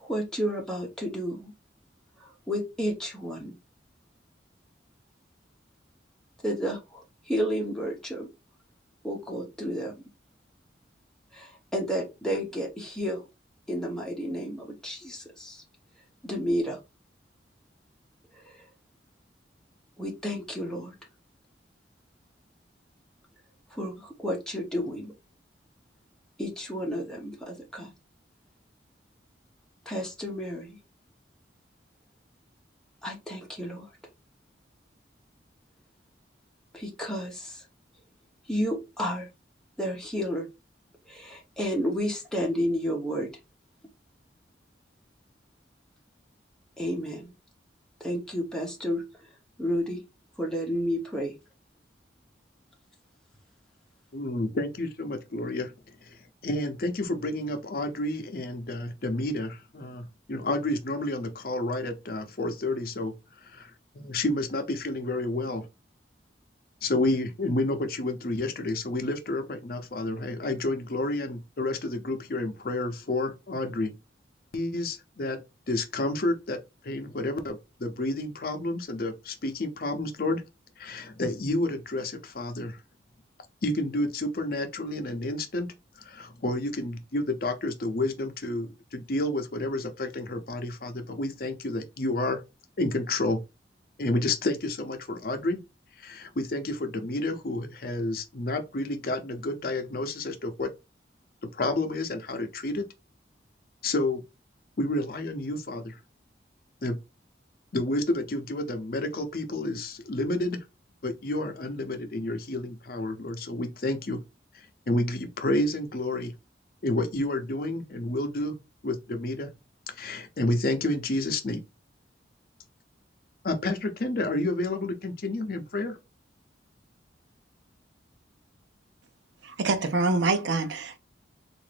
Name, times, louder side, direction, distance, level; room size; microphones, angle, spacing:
voice 1, 0.0-1.5 2.2-3.5 6.4-8.3 9.0-9.9 11.3-13.2 13.7-15.6 16.2-16.8 18.4-18.6 20.0-20.9 23.7-25.1 26.4-27.9 29.9-30.8 33.0-33.9 36.7-37.6 38.5-39.3 39.8-40.5 41.1-43.3 46.8-47.3 48.0-49.0 49.6-50.0 50.4-51.3, equal, 5° left, 0.9 m, -31 dB
voice 2, 54.1-55.7 56.0-63.1 63.4-65.6 66.8-73.9 74.5-80.4 80.8-82.8 83.6-92.4 92.8-93.4 94.0-95.6 96.0-100.7 101.5-102.9 103.8-104.2 104.8-106.0 106.8-107.0 107.7-110.6 111.0-114.2 114.5-116.3 116.8-118.6 118.8-119.5 119.9-121.6 123.4-126.0, left 2 dB, 50° left, 0.6 m, -30 dB
voice 3, 129.4-131.0, right 3 dB, 80° right, 0.6 m, -25 dB
3.7 x 2.5 x 3.3 m
head